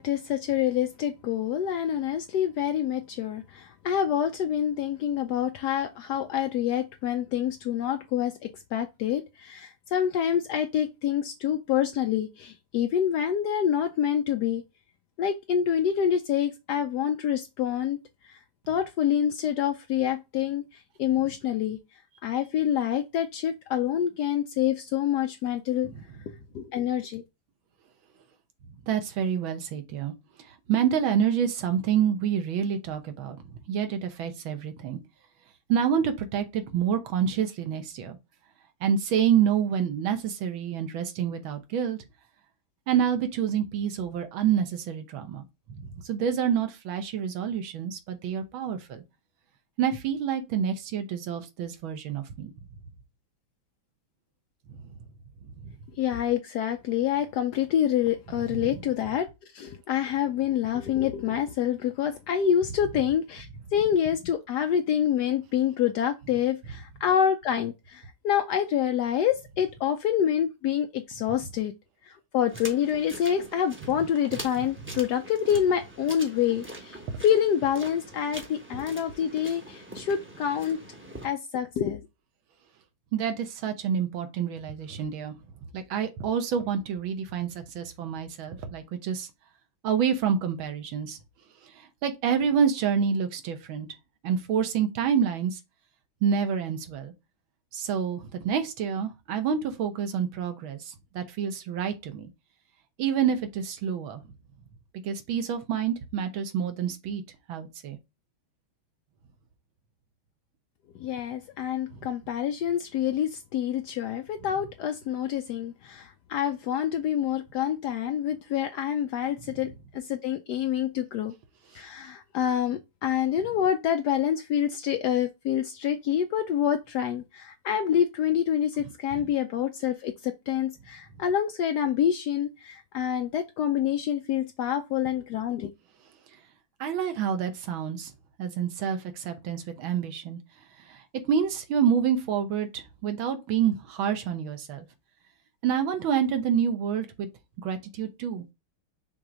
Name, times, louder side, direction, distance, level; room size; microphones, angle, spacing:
voice 1, 0.0-14.6 15.2-18.0 18.2-18.4 18.7-21.8 22.2-25.9 26.3-27.2 56.0-59.3 59.5-63.5 63.7-71.7 72.0-80.8 81.2-82.0 111.0-121.3 121.7-135.7, left 9 dB, 80° left, 0.9 m, -27 dB
voice 2, 28.9-30.1 30.7-35.0 35.7-38.2 38.8-42.0 42.9-45.5 45.8-49.0 49.8-52.5 55.6-55.7 58.6-58.7 83.1-85.3 85.7-89.3 89.8-91.2 91.8-93.9 94.2-95.6 96.2-97.1 97.7-102.3 103.0-104.2 105.0-107.2 107.5-108.0 129.2-129.3 136.8-138.1 138.4-140.4 140.9-141.0 141.3-144.9 145.6-147.3 147.6-148.4, right 8 dB, 70° right, 1.7 m, -28 dB
sound 1, 72.5-81.3, right 1 dB, 10° right, 0.6 m, -43 dB
6.3 x 3.0 x 5.1 m
omnidirectional pair, 2.4 m